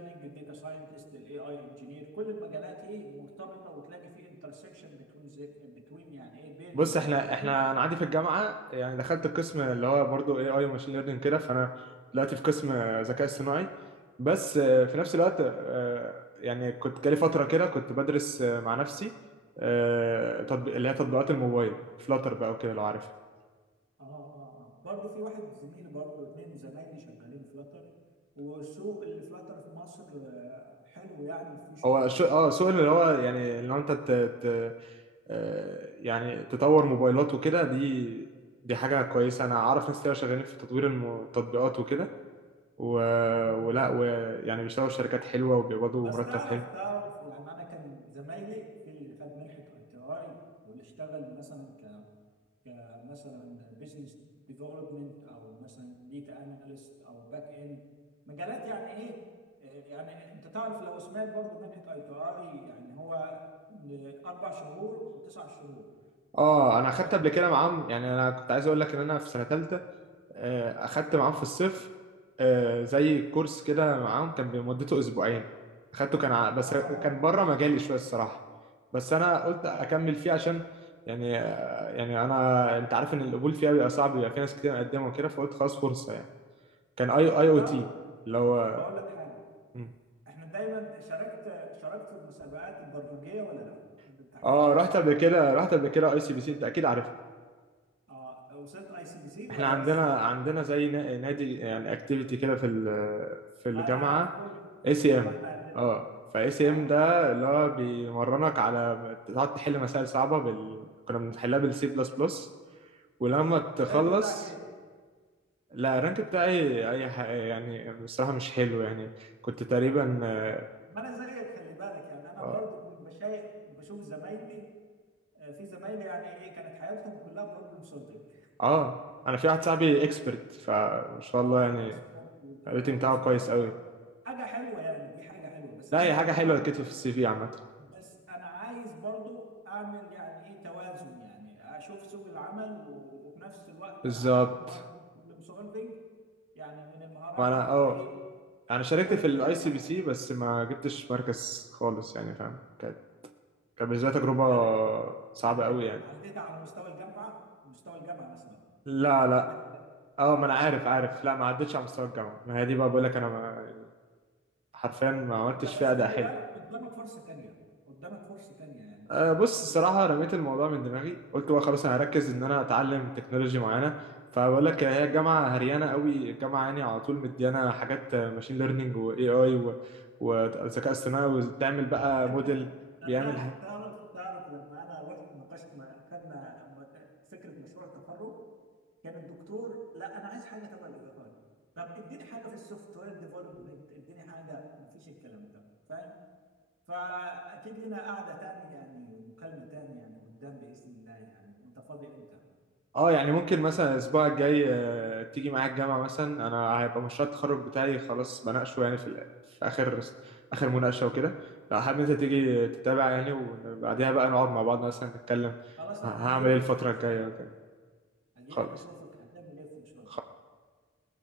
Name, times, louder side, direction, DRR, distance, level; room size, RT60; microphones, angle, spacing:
voice 1, 0.0-7.5 24.0-27.9 28.4-32.1 32.3-32.4 46.0-50.4 50.6-52.1 52.6-54.1 54.5-57.8 58.3-59.2 59.6-65.9 67.0-67.2 76.6-77.1 79.7-79.9 87.4-87.8 88.4-89.4 90.3-93.8 94.0-95.1 98.1-100.1 103.7-104.6 105.1-106.0 106.6-106.8 113.8-114.7 115.9-116.2 119.7-120.0 120.9-124.7 125.3-128.2 129.9-130.1 131.4-133.7 134.2-136.7 137.8-146.0 146.5-148.1 149.0-149.7 154.4-154.7 155.4-157.4 157.6-158.6 159.2-159.6 160.5-161.1 165.5-167.5 167.9-169.8 182.3-182.5 183.0-188.4 189.0-191.3 191.8-195.6 195.9-196.1 196.9-202.4 215.8-217.5 218.4-220.1, right 2 dB, 85° right, -1 dB, 2.6 m, -41 dB
voice 2, 6.7-11.7 12.1-13.7 14.2-19.1 19.6-21.8 22.1-23.1 31.8-34.9 35.3-38.3 38.6-42.1 42.8-46.2 46.5-46.6 66.3-69.8 70.3-71.9 72.4-75.4 75.9-78.4 78.9-80.7 81.1-86.2 87.0-87.8 88.3-88.8 89.7-89.9 94.4-97.1 99.5-104.3 104.8-105.3 105.8-106.0 106.3-112.5 113.2-114.2 115.7-120.7 122.4-122.5 128.6-128.9 129.3-130.4 130.7-131.9 132.7-133.7 135.9-136.8 137.0-137.5 144.0-144.5 147.4-148.0 148.7-153.0 153.8-156.0 158.9-159.5 160.2-163.9 164.7-166.3 169.1-174.0 174.3-182.7 183.1-183.5 202.9-209.3 209.6-211.4 211.7-215.5 216.0-217.5 218.6-218.7 220.1-220.2, right 3 dB, 30° right, 7 dB, 0.4 m, -27 dB
20.5 x 18.0 x 3.0 m, 1.5 s
head